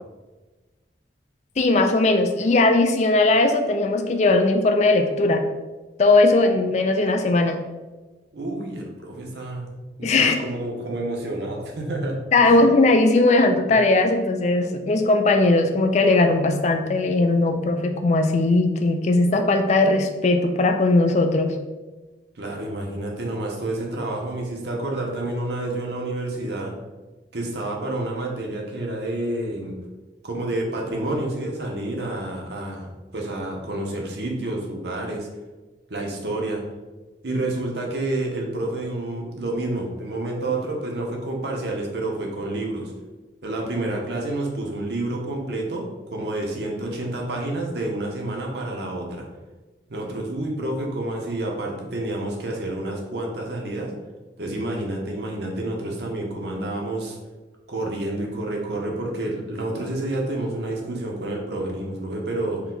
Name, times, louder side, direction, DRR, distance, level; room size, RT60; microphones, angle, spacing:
voice 1, 1.6-5.4 6.0-7.6 10.0-10.4 12.3-21.6, left 2 dB, 35° left, 5 dB, 0.3 m, -19 dB
voice 2, 8.3-9.7 10.0-12.2 12.4-12.6 22.4-26.7 27.3-29.8 30.2-35.3 35.9-36.6 37.2-42.9 43.4-45.8 46.1-49.2 49.9-53.9 54.4-57.2 57.7-62.6, right 2 dB, 60° right, 0 dB, 0.8 m, -29 dB
4.5 x 2.2 x 3.8 m, 1.2 s
head